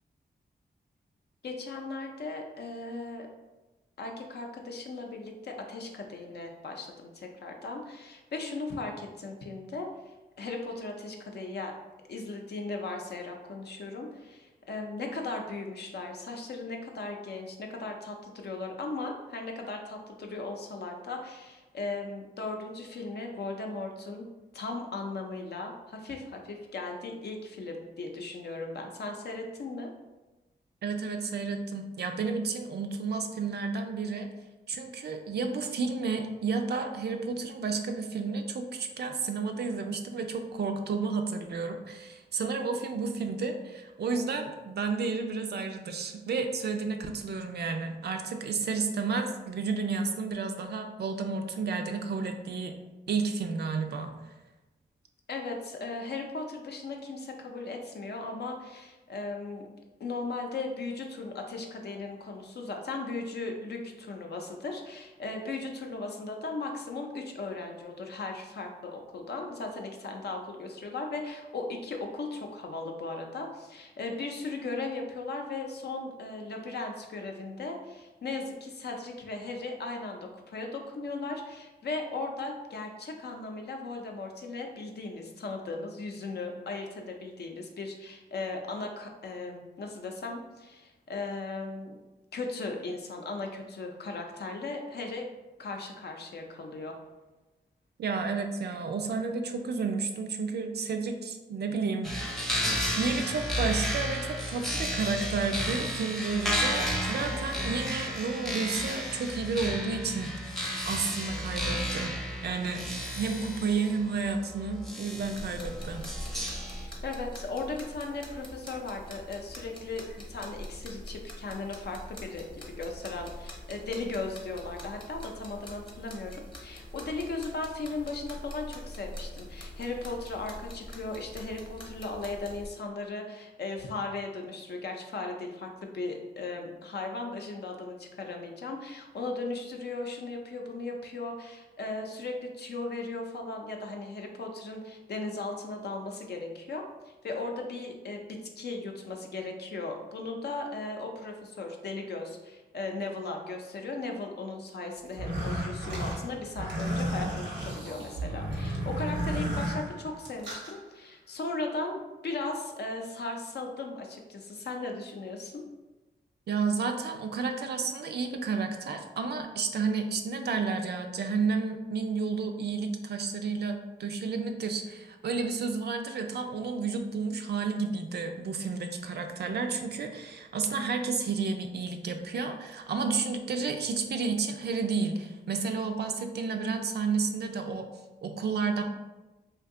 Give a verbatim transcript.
Geçenlerde eee, erkek arkadaşımla birlikte Ateş Kadehi'ne başladım tekrardan. Ve şunu fark ettim filmde. Harry Potter Ateş Kadehi ya izlediğini varsayarak konuşuyorum. Eee, ne kadar büyümüşler, saçları ne kadar genç, ne kadar tatlı duruyorlar ama her ne kadar tatlı duruyor olsalar da eee, dördüncü filmi Voldemort'un tam anlamıyla hafif hafif geldiği ilk film diye düşünüyorum ben. Sen seyrettin mi? Evet evet seyrettim. Ya benim için unutulmaz filmlerden biri. Çünkü ya bu filmi ya da Harry Potter'ın başka bir filmini çok küçükken sinemada izlemiştim ve çok korktuğumu hatırlıyorum. Sanırım o film bu filmdi. O yüzden bende yeri biraz ayrıdır. Ve söylediğine katılıyorum yani. Artık ister istemez büyücü dünyasının biraz daha Voldemort'un geldiğini kabul ettiği ilk film galiba. Evet, e, Harry Potter dışında kimse kabul etmiyor ama e, normalde büyücü turnu Ateş Kadehi'nin konusu zaten büyücülük turnuvasıdır. E, büyücü turnuvasında da maksimum üç öğrenci olur her farklı okuldan. Zaten iki tane daha okul gösteriyorlar ve o iki okul çok havalı bu arada. E, bir sürü görev yapıyorlar ve son e, labirent görevinde ne yazık ki Cedric ve Harry aynı anda kupaya dokunuyorlar. Ve orada gerçek anlamıyla Voldemort ile bildiğimiz, tanıdığımız, yüzünü ayırt edebildiğimiz bir e, ana ka- e, nasıl desem e, kötü insan, ana kötü karakterle Harry karşı karşıya kalıyor. Ya evet ya o sahnede çok üzülmüştüm çünkü Cedric ne bileyim yeri çok başka ve çok tatlı bir karakterdi film boyunca. Zaten yeni ruh arayışı çok iyi biri olduğu için aslında kaybetti. Yani hem kupayı hem hayatını o yüzden kaybetti. Evet, orada bir tane profesör vardı. Ee, sürekli bir tane iksir içip kendini farklı biri gibi gösteren e, deli göz diyorlardı. Hatta da tam adını hatırlamıyorum. O deli gözü ben filmin başında falan çok sevmiştim. Harry Potter'a arka çıkıyor, işte Harry Potter'la alay eden insanları e, fareye dönüştürüyor. Gerçi fare değil, farklı bir e, hayvan da şimdi adını çıkaramayacağım. Ona dönüştürüyor, şunu yapıyor, bunu yapıyor. E, sürekli tüyo veriyor falan ya da hani Harry Potter'ın deniz altına dalması gerekiyor ve orada bir e, bitki yutması gerekiyor. Bunu da e, o profesör Deli Göz e, Neville'a gösteriyor. Neville onun sayesinde Harry Potter'ı suyun altında bir saat boyunca hayatta tutabiliyor mesela. O karakteri ilk başlarda çok sevmiştim. Sonradan biraz e, sarsıldım açıkçası. Sen ne düşünüyorsun? Ya zaten o karakter aslında iyi bir karakter ama işte hani işte ne derler ya cehennemin yolu iyilik taşlarıyla döşeli midir? Öyle bir söz vardır ya tam onun vücut bulmuş hali gibiydi bu filmdeki karakterler. Çünkü aslında herkes Harry'e bir iyilik yapıyor ama düşündükleri hiçbiri için Harry değil. Mesela o bahsettiğin labirent sahnesinde de o okullarda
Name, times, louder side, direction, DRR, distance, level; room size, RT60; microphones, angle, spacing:
voice 1, 1.4-3.3 4.0-11.7 12.1-24.2 24.5-29.9 55.3-59.7 60.0-91.9 92.3-95.2 95.6-96.9 116.8-148.2 148.6-165.6, left 3 dB, 65° left, 3 dB, 0.5 m, -37 dB
voice 2, 30.8-34.3 34.7-52.7 53.1-54.1 98.0-102.2 103.0-110.5 110.9-112.2 112.4-112.8 113.2-116.0 166.5-187.9 188.2-188.8, right 4 dB, 65° right, 5 dB, 0.4 m, -31 dB
sound 1, 102.0-116.9, equal, ahead, 0.6 m, -33 dB
sound 2, 115.2-132.7, left 1 dB, 30° left, 0.9 m, -44 dB
sound 3, 155.1-160.7, right 1 dB, 90° right, 0.8 m, -33 dB
2.6 x 2.2 x 3.6 m, 1.1 s
cardioid pair, 55°, 18 cm